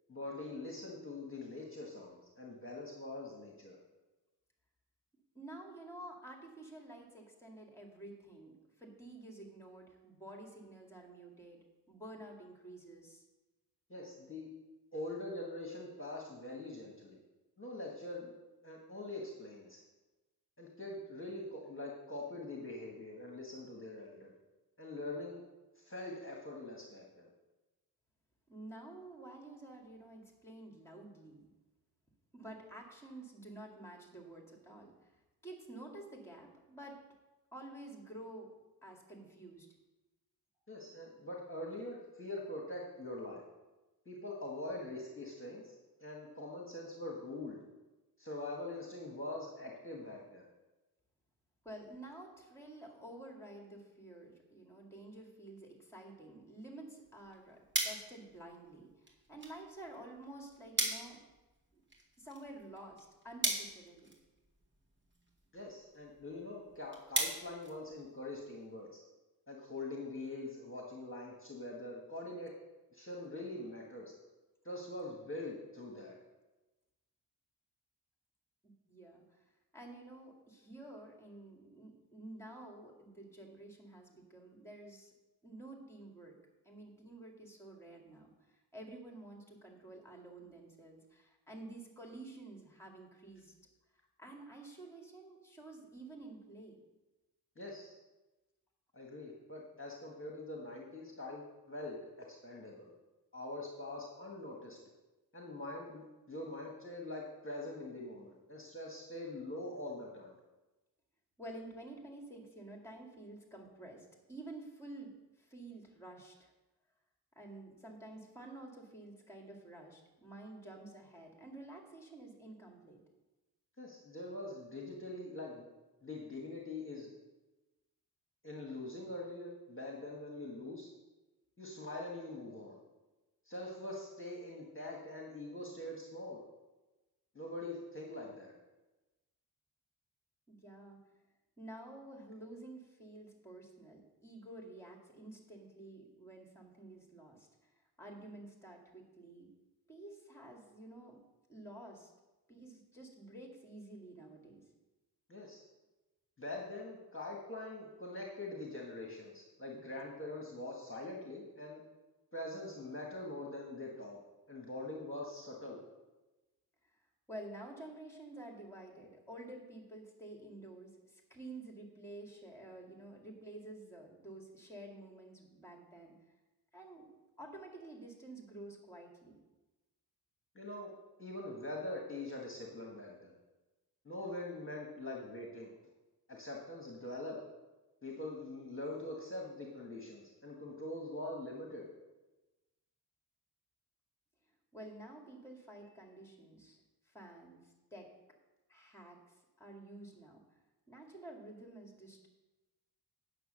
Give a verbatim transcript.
Body listened to the nature sounds, and balance was nature. Now, you know, artificial lights extended everything. Fatigue is ignored, body signals are muted, burnout increases. Yes, the older generation passed values gently. No lecture and only explains. And kid really co- like copied the behavior and listened to their elder. And learning felt effortless back then. Now, values are, you know, explained loudly, but actions do not match the words at all. Kids notice the gap, but always grow as confused. Yes, and, but earlier fear protect your life. People avoid risky strains and common sense were ruled. Survival instinct was active back then. Well, now thrill override the fear. You know, danger feels exciting. Limits are tested blindly, and lives are almost like you know somewhere lost unnecessarily. Yes, and do you know ki- kite flying once encouraged teamwork, like holding wheels, watching lines together. Coordination really matters. Trust was built through that. Yeah, and you know, here in n- now the generation has become there's no teamwork. I mean, teamwork is so rare now. Everyone wants to control alone themselves, and these collisions have increased. And isolation shows even in play. Yes, I agree. But as compared to the nineties, time felt expendable. Hours pass unnoticed, and mind your mind stayed like present in the moment, and stress stayed low all the time. Well, in twenty twenty-six, you know, time feels compressed. Even full feels rushed. And sometimes fun also feels kind of rushed. Mind jumps ahead, and relaxation is incomplete. Yes, there was digitally like the dignity is in losing earlier. Back then, when you lose, you smile and you move on. Self worth stay intact and ego stayed small. Nobody think like that. Yeah. Now losing feels personal. Ego reacts instantly when something is lost. Arguments start quickly. Peace has, you know, lost. Peace just breaks easily nowadays. Yes. Back then, kite flying connected the generations. Like grandparents watched silently, and presence matter more than they talk. And bonding was subtle. Well, now generations are divided. Older people stay indoors. Screens replace, sh- uh, you know, replaces uh, those shared moments back then, and automatically distance grows quietly. You know, even weather teach a discipline back then. No wind meant like waiting. Acceptance developed. People learn to accept the conditions, and controls was limited. Well, now people fight conditions. Fans, tech, hacks are used now. Natural rhythm is just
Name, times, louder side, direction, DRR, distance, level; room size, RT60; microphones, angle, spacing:
voice 1, 0.1-3.8 13.9-14.5 14.9-17.2 17.6-18.3 18.6-19.8 20.6-24.3 24.8-25.4 25.8-27.3 40.7-43.4 44.0-47.6 48.2-50.5 65.5-69.0 69.5-72.5 72.9-74.1 74.6-76.1 97.6-97.9 98.9-102.9 103.3-104.8 105.3-110.4 123.8-125.6 126.0-127.1 128.4-130.9 131.6-132.8 133.4-136.4 137.3-138.5 155.3-155.6 156.4-161.8 162.3-164.2 164.5-165.8 180.5-180.9 181.2-183.3 184.0-185.7 186.3-187.4 188.0-191.9, left 2 dB, 30° left, -1 dB, 1.6 m, -44 dB
voice 2, 5.3-13.2 28.5-31.4 32.3-37.0 37.5-38.5 38.8-39.7 51.6-61.2 61.7-61.8 62.2-64.2 78.6-85.1 85.4-86.4 86.6-93.5 94.2-96.8 111.4-116.5 117.4-123.0 140.5-141.0 141.6-147.7 148.0-149.5 149.9-151.2 151.5-152.1 152.5-154.6 166.9-167.0 167.3-176.1 176.7-177.1 177.4-179.4 194.7-196.8 197.1-198.1 198.7-200.4 200.9-202.3, right 2 dB, 5° left, 1 dB, 2.3 m, -51 dB
sound 1, 57.0-68.5, right 1 dB, 30° right, 2.1 m, -41 dB
9.3 x 6.7 x 6.5 m, 1.1 s
wide cardioid pair, 85°, 40 cm